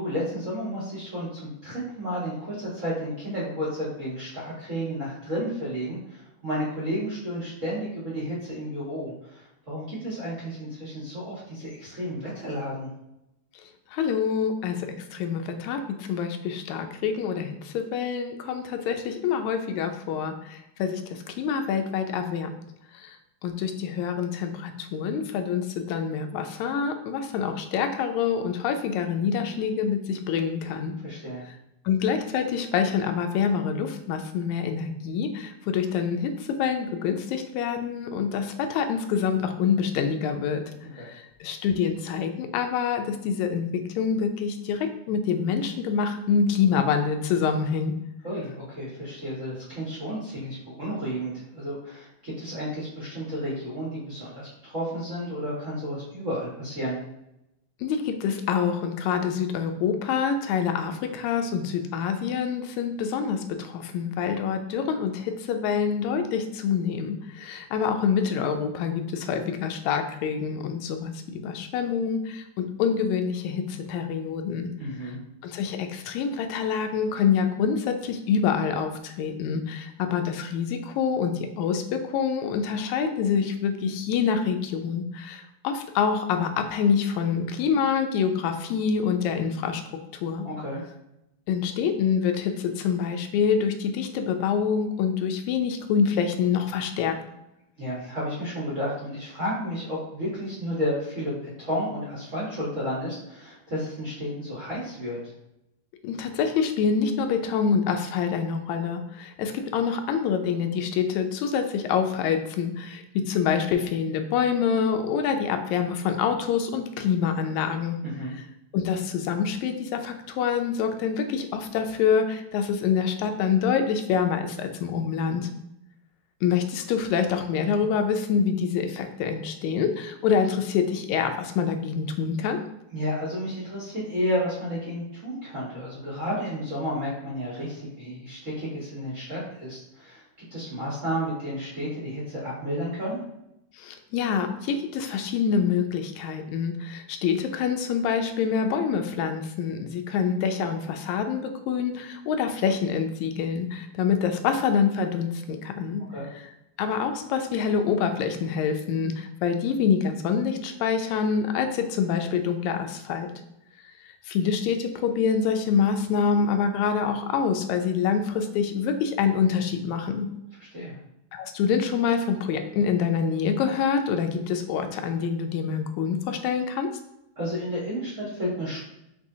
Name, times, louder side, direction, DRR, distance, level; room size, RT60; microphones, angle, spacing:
voice 1, 0.0-12.9 31.0-31.4 40.9-41.1 48.2-57.0 74.8-75.2 90.4-90.8 97.8-105.2 118.0-118.3 132.9-143.2 156.1-156.2 170.6-171.0 177.4-178.8, equal, 45° right, -7 dB, 1.0 m, -32 dB
voice 2, 13.9-22.5 22.9-23.1 23.4-31.0 31.9-40.6 41.0-47.9 57.8-74.7 75.4-89.8 90.2-90.5 91.5-97.2 106.0-118.0 118.7-125.5 126.4-132.6 143.8-156.0 156.8-163.3 164.3-170.3 171.3-176.9, left 6 dB, 85° left, 6 dB, 1.9 m, -26 dB
6.6 x 2.7 x 2.7 m, 0.84 s
omnidirectional pair, 3.3 m